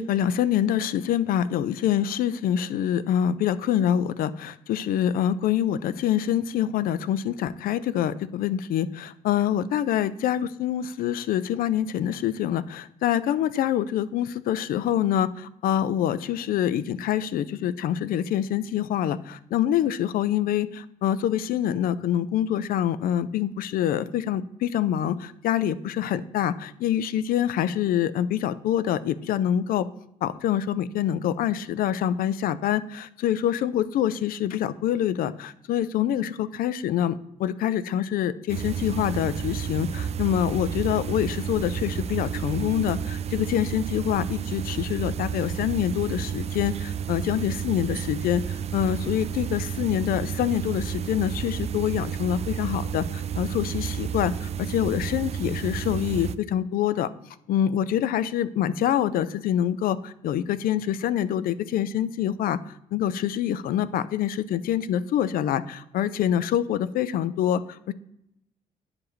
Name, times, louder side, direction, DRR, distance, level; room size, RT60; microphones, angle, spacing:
voice 1, 0.0-29.9 30.2-57.1 57.5-62.6 62.9-67.9, left 10 dB, 75° left, 16 dB, 0.4 m, -26 dB
sound 1, 38.5-56.4, right 8 dB, 45° right, 0.4 m, -31 dB
10.0 x 4.9 x 3.2 m, 0.79 s
cardioid pair, 75°, 15 cm